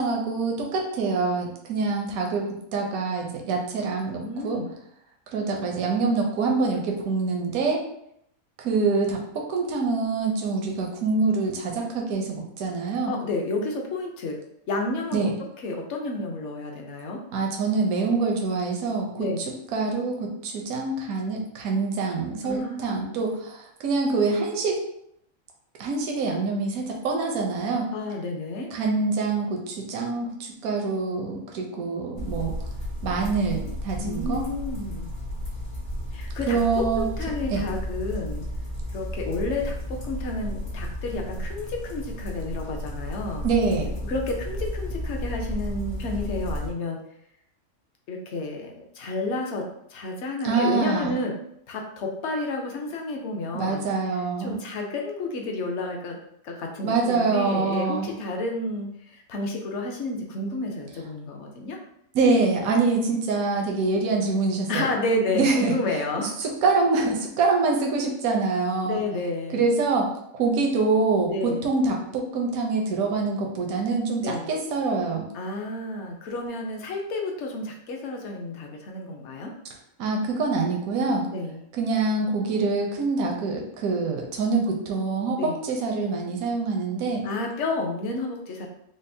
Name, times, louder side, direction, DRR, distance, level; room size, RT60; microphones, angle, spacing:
voice 1, 0.0-4.6 5.3-7.8 8.6-13.1 15.1-15.3 17.3-19.3 19.7-24.8 25.8-27.9 28.7-32.5 33.0-34.4 36.5-37.1 37.5-37.6 43.4-43.9 50.4-51.2 53.5-54.6 56.8-58.1 62.1-64.9 65.3-65.7 66.4-69.0 69.5-70.1 70.3-75.3 80.0-81.3 81.7-87.3, right 4 dB, 80° right, 1 dB, 1.1 m, -25 dB
voice 2, 4.2-4.7 13.1-14.4 14.7-15.3 15.6-17.2 19.1-19.4 22.4-23.0 27.9-28.7 34.0-35.1 36.1-38.5 38.9-43.5 44.0-47.0 48.1-51.3 51.7-53.8 54.4-56.2 56.4-61.8 64.7-66.4 68.8-69.7 71.3-71.7 74.2-74.5 75.3-79.5 81.3-81.6 85.4-85.6 87.2-88.7, left 2 dB, 60° left, 1 dB, 0.9 m, -31 dB
sound 1, 32.1-46.7, equal, 80° left, 2.1 m, -33 dB
5.1 x 2.0 x 2.7 m, 0.73 s
omnidirectional pair, 1.5 m